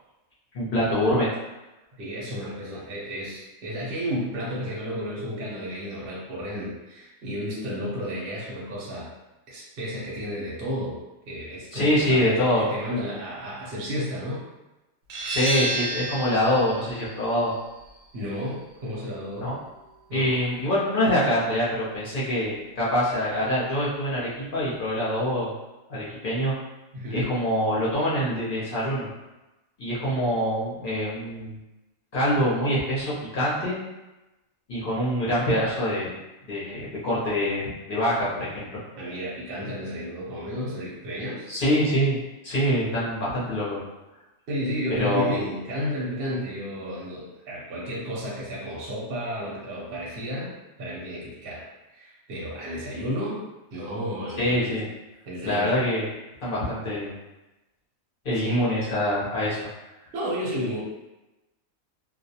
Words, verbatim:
Un plato gourmet. Y es una, es, e, es, es- aquí hay un plato que se llama locro, pero es un caldo de gallina normal, corriente. Y yo he visto el locro de allá, es una cosa espesa que tiene de todo, que es como Sí, que sí, de te, que te todo. manda a, a hacer siesta, ¿no? Sí, sí, es como el adobo, no sé si has probado, No, ¿cómo se lo hago? ¿no? No. Eh, y bueno, no es de acá en realidad, pero pensé que capaz, a- allá, yo estuve en Arequipa y probé el adobo arequipeño, que es Ujú. como, lo toman en el de- desayuno, y es como eh, un caldo muy espeso, picante, y con un gran pedazo de, de, de corte de, de vaca, por ejemplo. Ah, mira, picante al desayuno, comen los arequipeños. Sí, sí, sí, están bastante locos. Sí, sí, yo- a mí me Pero encanta el picante. Yo, no- o sea, cualquier cosa que sea como sopa o, lo que- o parecida, para mí tiene que picar. Pero al desayuno, no, sí, olvídate. sí, El la desayuno. verdad que están bastante eh, Sí. inmunes a, a eso. No, yo soy muy,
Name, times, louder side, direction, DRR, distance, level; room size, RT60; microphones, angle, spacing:
voice 1, 0.5-1.3 11.7-12.6 15.3-17.5 19.4-19.5 20.1-25.5 25.9-26.5 27.1-29.1 29.8-31.6 32.1-33.8 34.7-36.1 36.4-38.8 41.5-42.2 42.4-43.8 44.9-45.3 54.4-54.9 55.4-56.1 56.4-57.1 58.2-59.6, equal, 50° left, -8 dB, 0.7 m, -25 dB
voice 2, 2.0-9.1 9.5-10.9 11.3-14.4 18.1-19.5 20.1-20.3 26.9-27.3 39.0-41.5 44.5-50.5 50.8-51.6 51.9-53.4 53.7-54.7 55.3-55.8 58.4-58.6 60.1-60.8, equal, 55° right, -6 dB, 0.8 m, -32 dB
sound 1, 15.1-20.5, right 2 dB, 80° right, 1.0 m, -33 dB
2.4 x 2.0 x 2.7 m, 1.0 s
omnidirectional pair, 1.5 m